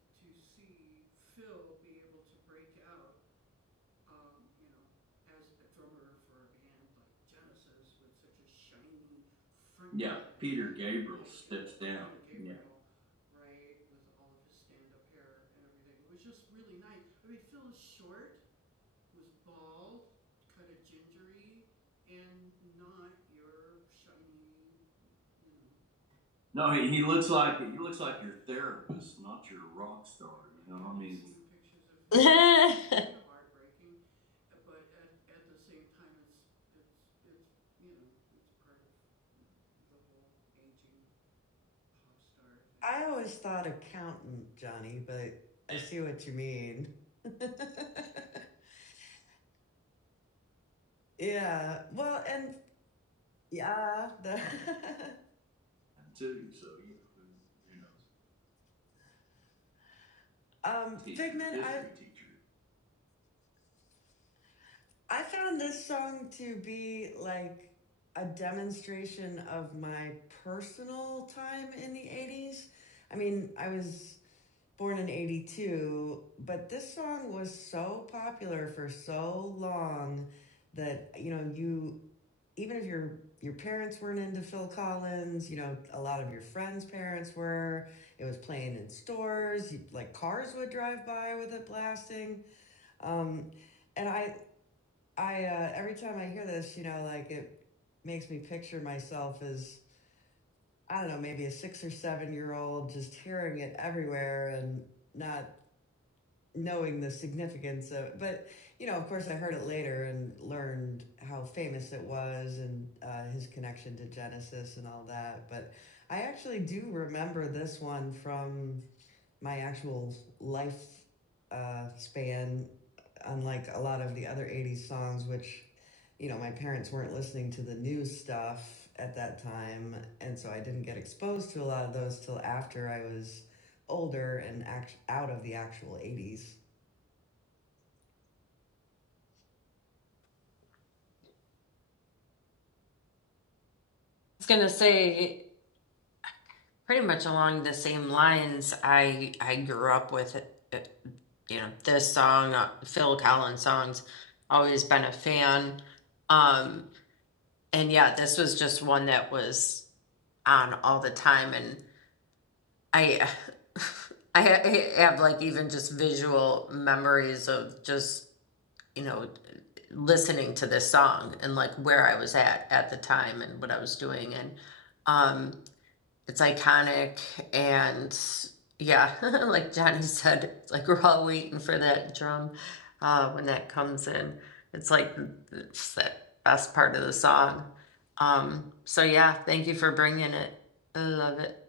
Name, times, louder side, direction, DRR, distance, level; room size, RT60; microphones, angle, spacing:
voice 1, 0.2-1.0 1.4-3.1 4.1-4.9 5.3-6.9 7.3-8.1 8.5-9.2 9.7-10.4 11.1-12.8 13.3-18.3 19.1-20.0 20.6-21.6 22.1-24.7 25.4-25.7 28.2-28.3 30.4-32.2 32.5-34.0 34.7-35.4 35.7-36.4 36.7-36.8 37.2-37.3 37.8-38.4 38.6-38.8 39.9-41.0 42.4-42.8, right 1 dB, 90° right, 0 dB, 2.5 m, -59 dB
voice 2, 9.9-12.1 12.4-12.6 26.5-31.2 45.7-45.8 56.1-56.9 57.2-57.3 57.7-57.8 61.1-61.2 61.5-61.6, right 1 dB, 25° right, -3 dB, 1.9 m, -35 dB
voice 3, 32.1-33.1 144.4-145.3 146.9-150.4 150.7-150.8 151.5-155.7 156.3-156.8 157.7-159.8 160.5-161.8 162.9-164.1 164.3-168.2 169.0-169.3 169.9-175.5 176.4-178.5 178.8-184.3 184.7-186.1 186.5-187.6 188.2-190.5 190.9-191.5, left 5 dB, 70° left, 11 dB, 0.6 m, -26 dB
voice 4, 42.8-45.3 45.7-46.9 47.4-49.2 51.2-52.5 53.5-55.2 59.8-60.2 60.6-61.9 64.6-64.8 65.1-67.5 68.1-74.2 74.8-81.9 82.6-83.1 83.4-94.4 95.2-97.5 98.0-99.8 100.9-104.8 105.1-105.5 106.5-119.1 119.4-121.0 121.5-122.7 123.2-133.6 133.9-136.5, left 2 dB, 35° left, 7 dB, 0.8 m, -38 dB
9.6 x 3.4 x 4.0 m, 0.65 s
head